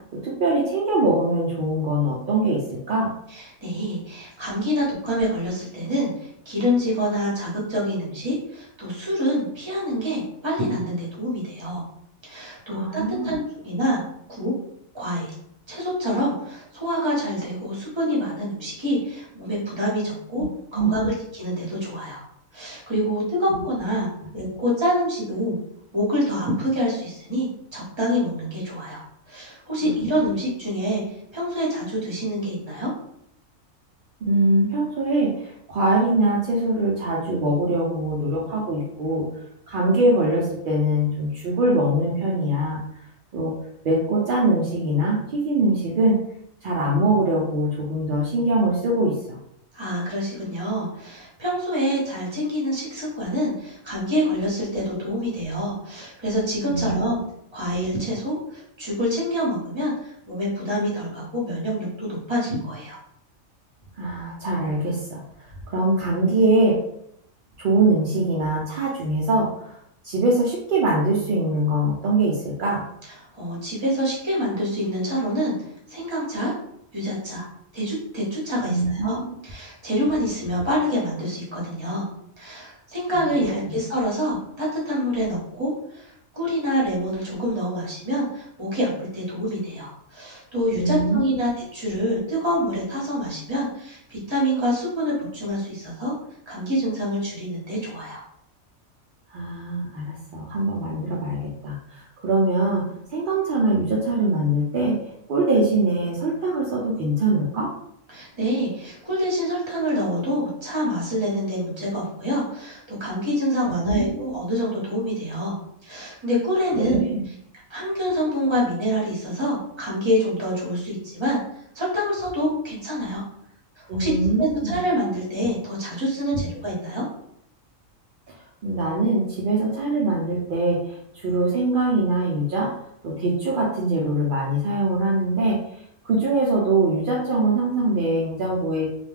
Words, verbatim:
특별히 챙겨 먹으면 좋은 건 어떤 게 있을까? 네, 감기나 독감에 걸렸을 때는 기름지거나 자극적인 음식, 또 술은 피하는 게 빨리 낫는 데 도움이 돼요. 또 따뜻한 아, 죽이나 국, 과일, 채소처럼 소화가 잘 되고 수분이 많은 음식이 몸에 부담이 적고 건강을 지키는 데도 좋아요. 그리고 뜨겁거나 맵고 짠 음식은 목을 더 아프게 할 수 있으니 적당히 먹는 게 좋아요. 혹시 이런 음식 중에 평소에 자주 드시는 게 있나요? 음, 평소에 과일이나 채소를 자주 먹으려고 노력하고 있고, 감기에 걸렸을 때는 좀 죽을 먹는 편이야. 또 맵고 짠 음식이나 튀긴 음식은 잘 안 먹으려고 조금 더 신경을 쓰고 있어. 아, 그러시군요. 평소에 잘 챙기는 식습관은 감기에 걸렸을 때도 도움이 돼요. 그래서 지금처럼 과일, 채소, 죽을 챙겨 먹으면 몸에 부담이 덜 가고 면역력도 높아질 거예요. 아, 잘 알겠어. 그럼 감기에 좋은 음식이나 차 중에서 집에서 쉽게 만들 수 있는 건 어떤 게 있을까? 어, 집에서 쉽게 만들 수 있는 차로는 생강차, 유자차, 대추, 대추차가 있어요. 재료만 있으면 빠르게 만들 수 있거든요. 생강을 얇게 썰어서 따뜻한 물에 넣고 꿀이나 레몬을 조금 넣어 마시면 목이 아플 때 도움이 돼요. 또 음, 유자청이나 대추를 뜨거운 물에 타서 마시면 비타민과 수분을 보충할 수 있어서 감기 증상을 줄이는 데 좋아요. 아, 알았어. 한번 만들어 봐야겠다. 그러면 생강차나 유자차를 만들 때 꿀 대신에 설탕을 써도 괜찮을까? 네, 꿀 대신 설탕을 넣어도 차 맛을 내는 데 문제가 없고요. 또 감기 증상 완화에도 어느 정도 도움이 돼요. 근데 꿀에는 그래. 항균 성분과 미네랄이 있어서 감기에 좀 더 좋을 수 있지만 설탕을 써도 괜찮아요. 혹시 집에서 음. 차를 만들 때 더 자주 쓰는 재료가 있나요? 나는 집에서 차를 만들 때 주로 생강이나 유자, 또 대추 같은 재료를 많이 사용을 하는데, 그 중에서도 유자청은 항상 냉장고에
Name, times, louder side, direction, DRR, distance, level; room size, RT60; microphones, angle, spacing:
voice 1, 0.2-3.1 12.7-13.3 20.7-21.1 29.8-30.2 34.2-39.2 39.7-42.8 43.3-43.5 43.8-46.2 46.6-49.4 56.7-57.0 64.0-66.8 67.6-69.8 70.0-72.8 78.7-79.2 83.1-83.3 83.7-83.8 90.7-91.3 99.3-102.8 103.1-104.9 105.3-107.7 113.8-114.2 116.8-117.2 123.9-124.8 128.3-132.7 133.0-135.6 136.0-138.9, right 2 dB, 65° right, -4 dB, 0.5 m, -23 dB
voice 2, 3.3-11.8 12.2-14.0 14.3-14.5 14.9-15.3 15.7-22.2 22.5-24.1 24.3-25.6 25.9-31.0 31.3-32.9 49.7-57.2 57.5-63.0 73.3-75.5 75.9-76.5 76.9-77.5 77.7-79.2 79.4-82.1 82.4-96.1 96.5-98.2 108.1-115.5 115.8-117.0 117.7-121.4 121.7-123.2 123.8-124.1 124.4-127.0, equal, 25° right, -5 dB, 0.9 m, -26 dB
2.4 x 2.2 x 3.3 m, 0.74 s
omnidirectional pair, 1.4 m